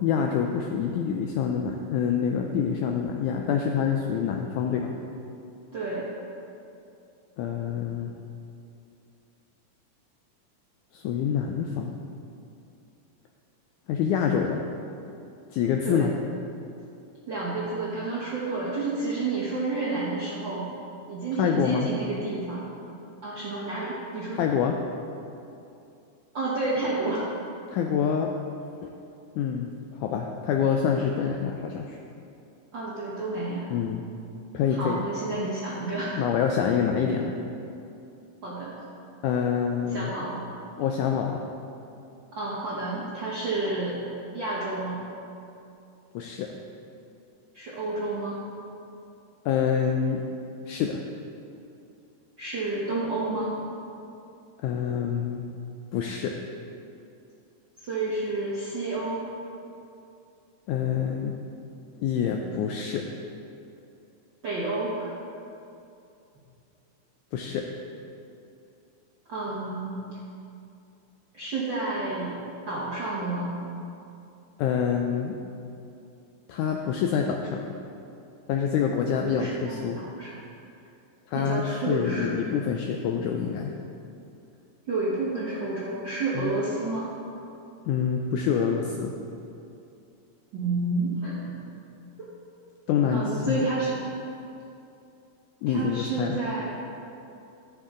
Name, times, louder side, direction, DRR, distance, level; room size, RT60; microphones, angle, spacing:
voice 1, 0.0-4.9 7.4-8.1 10.9-11.9 13.9-14.7 15.5-16.1 21.4-21.9 24.3-24.8 27.7-28.3 28.8-28.9 29.4-29.7 30.0-32.0 33.7-34.0 34.5-35.0 36.2-37.3 39.2-40.1 40.8-41.4 46.1-46.5 49.5-50.2 50.7-51.0 54.6-55.4 55.9-56.4 60.7-61.4 62.0-63.1 67.3-67.7 74.6-75.4 76.5-77.7 78.5-80.0 81.3-83.7 86.3-86.5 87.9-89.1 92.9-93.7 95.6-96.4, left 7 dB, 85° left, 2 dB, 1.8 m, -26 dB
voice 2, 5.7-6.1 15.8-16.1 17.3-20.7 21.1-22.7 23.2-24.5 26.3-27.2 31.2-31.3 32.7-33.7 34.7-36.2 38.4-38.8 39.9-40.4 42.3-44.0 44.3-45.0 47.5-48.4 52.4-53.6 57.8-59.2 64.4-65.1 69.3-70.0 71.3-72.4 72.7-73.5 79.2-80.3 81.3-82.4 84.9-87.2 90.5-91.5 93.1-94.0 95.7-96.8, right 3 dB, 70° right, -7 dB, 1.1 m, -30 dB
14.0 x 6.8 x 3.7 m, 2.7 s
omnidirectional pair, 4.1 m